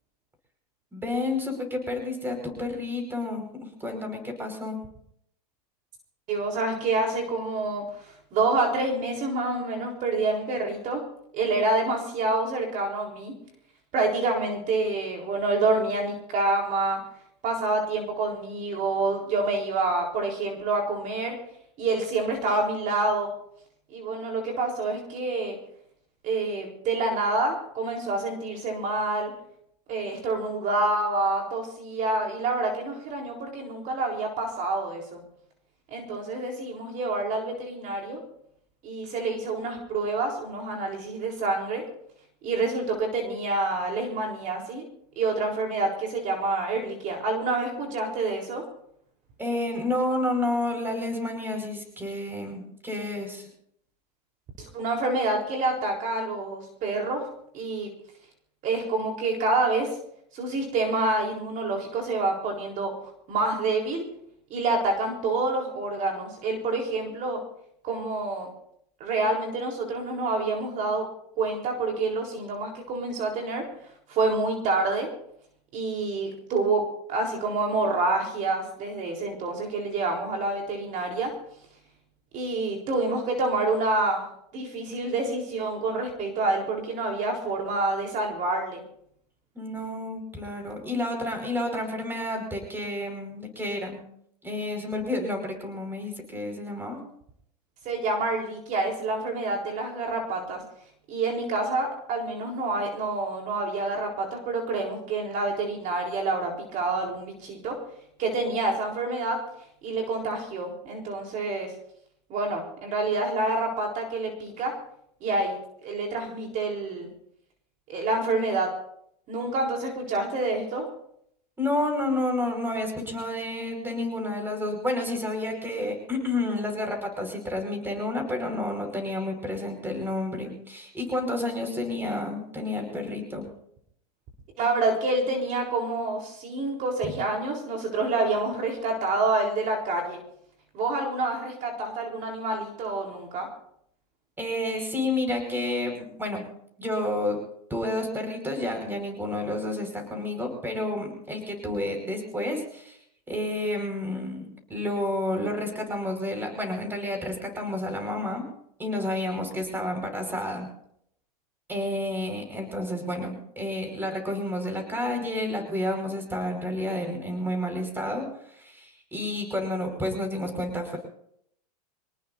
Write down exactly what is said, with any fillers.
Ven, supe que perdiste a tu perrito. Cuéntame qué pasó. Y vos sabes que hace como dos a tres meses más o menos perdí a mi perrito. Él era demasiado cercano a mí. Prácticamente, bueno, él dormía en mi cama, pasaba tiempo conmigo. Yo me iba, por ejemplo, a comer y él siempre estaba a mi lado. Y bueno, lo que pasó es que eh, de la nada comenzó a sentirse mal, eh, estornudaba, tosía y la verdad que nos extrañó porque nunca le había pasado eso. Entonces decidimos llevarla al veterinario y se le hizo unas pruebas, unos análisis de sangre y resultó que tenía leishmaniasis y otra enfermedad que se llama Ehrlichia. ¿Alguna vez escuchaste de eso? Eh, no, no, no, la leishmaniasis, ¿qué, qué es? Es una enfermedad que le ataca a los perros y es como que cada vez su sistema inmunológico se va poniendo más débil y le atacan todos los órganos. Él, por ejemplo, como realmente nosotros no nos habíamos dado cuenta porque los síntomas que comenzó a tener fue muy tarde y tuvo así como hemorragias desde ese entonces que le llevamos a la veterinaria y tuvimos que tomar una difícil decisión con respecto a él porque no había forma de salvarle. No, claro. ¿Y la otra, y la otra enfermedad de qué, de qué era? Eh, se me olvidó el nombre, ¿cómo me dijiste que se llamaba? Se llama Ehrlichia, es la enfermedad de las garrapatas. Y en mi casa al menos no hay, no, no había garrapatas, pero creemos que en la veterinaria le habrá picado algún bichito que tenía esa enfermedad y le contagió. Entonces, bueno, en realidad es la garrapata que le pica y ahí eh, le transmite el, eh, la enfermedad. ¿Nunca entonces escuchaste de esto? No, no, no, no, no había escuchado de, de ninguna de las dos. Bueno, sí sabía que las garrapatas sí transmiten una, pero no, no tenía muy presente el nombre. ¿Y cuántos años tenía, tenía el perrito? La verdad que él tenía como cinco o seis años, nosotros le habíamos rescatado a él de la calle. ¿Vos alguna vez rescataste algún animalito o nunca? Eh, sí, mira que, bueno, yo tuve dos perritos, ya, ya ninguno de los dos está conmigo, pero el que tuve después em, lo, lo rescatamos de la, bueno, en realidad rescatamos a la mamá y no sabíamos que estaba embarazada. Eh, entonces, bueno, eh, la recogimos de la calle, la cuidamos, estaba en realidad en, en muy mal estado y cuando no, pues nos dimos cuenta fue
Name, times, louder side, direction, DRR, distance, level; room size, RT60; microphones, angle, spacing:
voice 1, 0.9-4.8 49.4-53.5 89.6-94.0 94.4-97.0 121.6-133.5 137.1-137.2 144.4-146.4 146.8-147.4 147.7-153.0 153.3-158.4 158.8-160.7 161.7-171.0, left 1 dB, 10° right, 4 dB, 5.2 m, -30 dB
voice 2, 6.3-11.0 11.3-13.3 13.9-17.0 17.4-21.4 21.8-23.3 23.9-25.6 26.2-29.3 29.9-35.2 35.9-38.2 38.8-41.8 42.4-44.8 45.2-48.6 54.6-57.3 57.5-57.9 58.6-60.0 60.3-62.9 63.3-64.1 64.5-67.4 67.8-68.5 69.0-71.1 71.4-73.7 74.1-75.1 75.7-81.3 82.3-84.2 84.5-88.8 97.8-100.6 101.1-107.8 108.2-109.4 109.8-111.7 112.3-114.7 115.2-115.6 115.8-117.1 117.9-118.7 119.3-120.9 134.6-140.2 140.7-143.5, right 2 dB, 40° right, 1 dB, 4.0 m, -27 dB
25.5 x 19.0 x 2.7 m, 0.69 s
hypercardioid pair, 105°, 20 cm